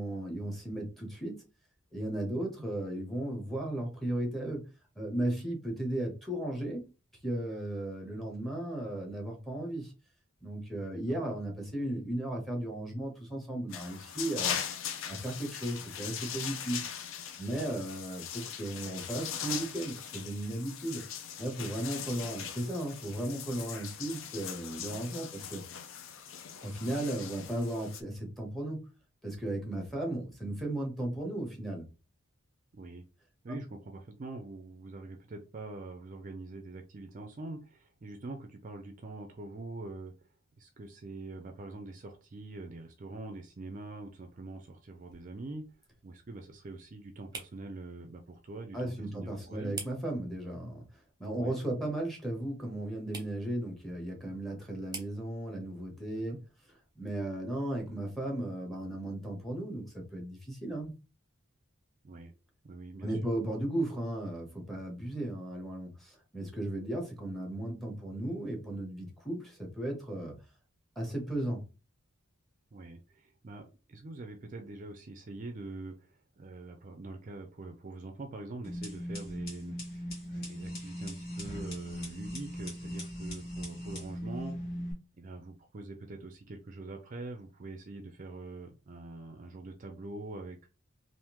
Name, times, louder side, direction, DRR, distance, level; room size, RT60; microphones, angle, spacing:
voice 1, 0.0-1.4 1.9-4.6 4.9-6.9 7.2-9.9 10.4-14.6 15.1-16.9 17.4-21.0 21.4-25.6 26.6-28.8 29.2-31.9 33.5-33.6 48.7-50.8 51.2-56.4 57.0-61.0 63.0-70.4 71.0-71.7, right 1 dB, ahead, 0 dB, 1.0 m, -35 dB
voice 2, 10.9-11.2 32.7-33.0 33.4-40.1 40.6-45.7 46.0-49.8 51.4-51.6 56.3-56.4 62.0-62.3 62.6-63.3 72.7-84.5 85.2-90.7, right 2 dB, 40° right, 4 dB, 0.4 m, -44 dB
sound 1, 13.7-28.0, left 8 dB, 65° left, 0.4 m, -40 dB
sound 2, 43.8-58.6, right 4 dB, 20° right, 0.8 m, -52 dB
sound 3, 78.6-84.9, equal, 45° left, 1.7 m, -39 dB
3.5 x 2.6 x 2.9 m, 0.31 s
head